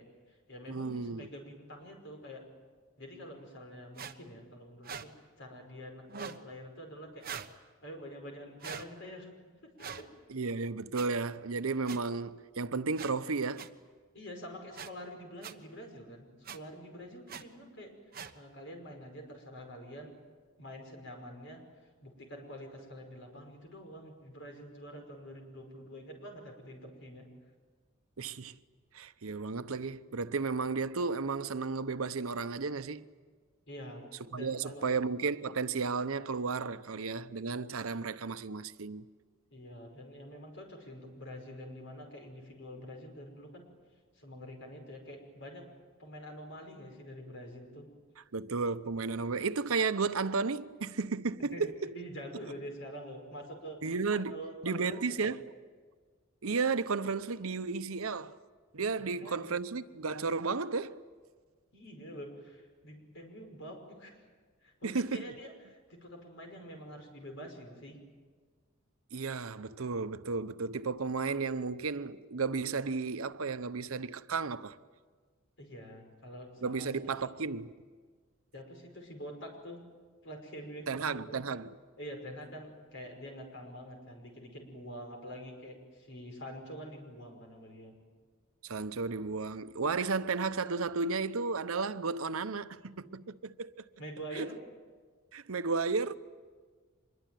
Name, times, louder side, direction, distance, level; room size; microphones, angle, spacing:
voice 1, 0.0-2.5 3.0-5.1 5.4-7.3 7.8-9.3 9.6-10.1 14.1-17.9 18.3-20.1 20.6-21.6 22.0-27.3 33.7-34.9 39.5-43.7 44.1-45.7 46.0-47.9 51.4-53.8 54.1-55.3 59.0-59.6 61.7-64.2 64.6-68.0 75.6-77.3 78.5-79.8 80.2-81.4 82.0-87.9 94.0-94.6, equal, 60° left, 5.5 m, -46 dB
voice 2, 0.7-1.3 10.3-13.7 28.2-28.6 28.9-33.0 34.3-39.1 48.3-51.7 53.8-54.4 54.6-55.4 56.4-58.3 58.7-61.0 64.8-65.3 69.1-74.8 76.6-77.7 80.9-81.7 88.6-93.7 94.3-94.5 95.3-96.2, right 4 dB, 85° right, 0.8 m, -33 dB
sound 1, 4.0-4.1 4.8-5.1 6.1-6.4 7.2-7.5 8.6-8.9 9.8-10.0 10.9-11.1 11.9-12.0 12.9-13.1 13.6-13.7 14.7-14.9 15.4-15.5 16.4-16.6 17.3-17.4 18.1-18.3, right 6 dB, 45° right, 1.2 m, -42 dB
25.0 x 22.0 x 9.3 m
head